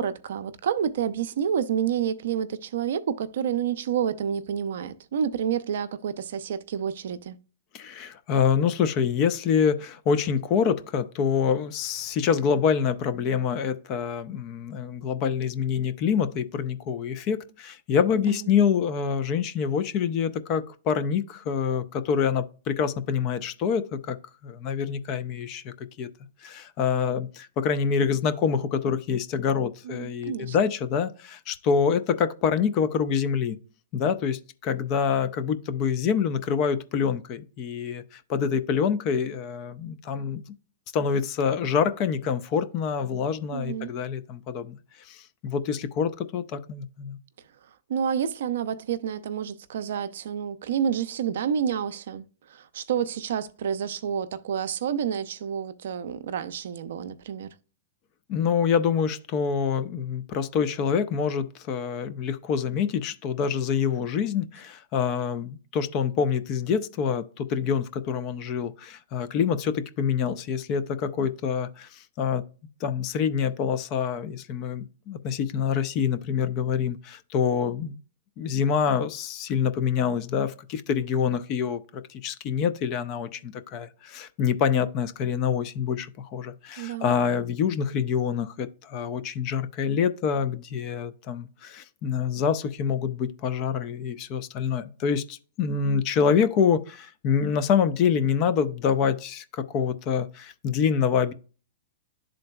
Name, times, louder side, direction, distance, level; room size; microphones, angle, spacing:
voice 1, 0.0-7.4 18.1-18.5 29.8-30.6 43.5-43.9 47.9-57.5 86.8-87.2, right 8 dB, 70° right, 0.5 m, -29 dB
voice 2, 7.7-24.2 24.4-26.1 26.4-33.6 33.9-40.4 40.9-44.8 45.1-47.2 58.3-72.4 72.8-78.0 78.4-101.3, left 7 dB, 40° left, 0.6 m, -26 dB
11.5 x 3.8 x 2.3 m
hypercardioid pair, 125°, 0 cm